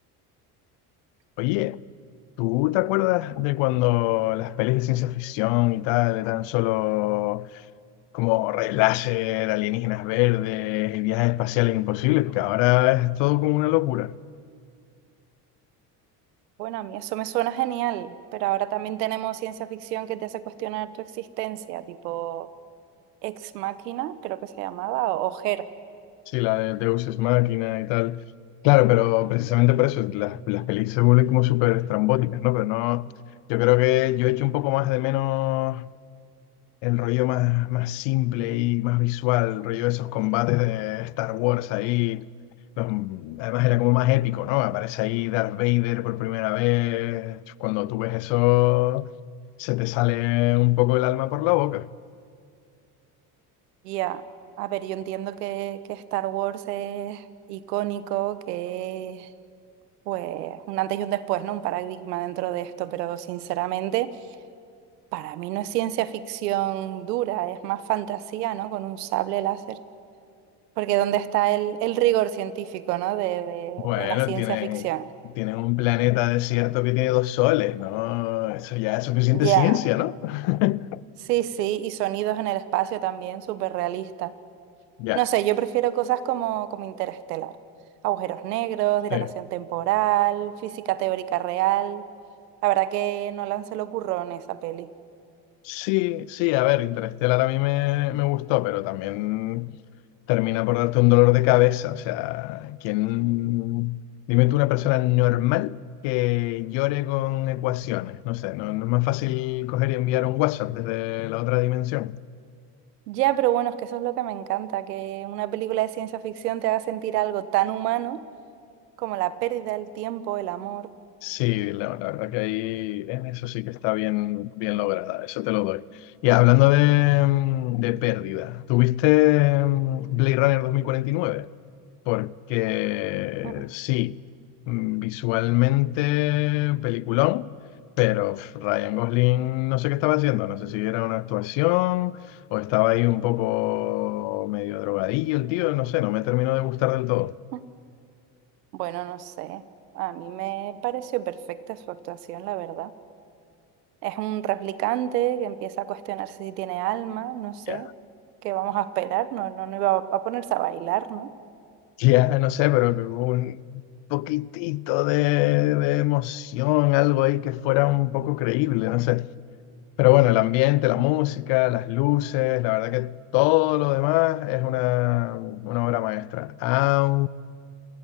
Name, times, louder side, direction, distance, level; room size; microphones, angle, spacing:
voice 1, 1.4-1.8 2.4-7.6 8.1-14.2 26.3-28.2 28.6-33.1 33.5-35.9 36.8-42.3 42.8-49.1 49.6-51.9 73.8-74.9 75.4-81.0 85.0-85.2 89.1-89.3 95.6-99.8 100.3-104.0 104.3-112.2 121.2-131.5 132.1-134.2 134.7-137.5 138.0-147.4 157.7-157.8 162.0-163.8 164.1-169.3 170.0-177.3, left 19 dB, 70° left, 0.7 m, -23 dB
voice 2, 16.6-22.5 23.2-25.7 53.8-54.2 54.6-59.3 60.1-64.2 65.1-69.8 70.8-75.1 79.3-79.8 81.2-84.3 85.1-87.5 88.0-92.1 92.6-94.9 113.1-118.2 119.0-120.9 133.4-133.7 147.5-147.6 148.7-149.6 149.9-152.9 154.0-157.9 158.4-161.3, right 14 dB, 90° right, 1.1 m, -27 dB
27.5 x 19.0 x 7.3 m
supercardioid pair, 80°, 47 cm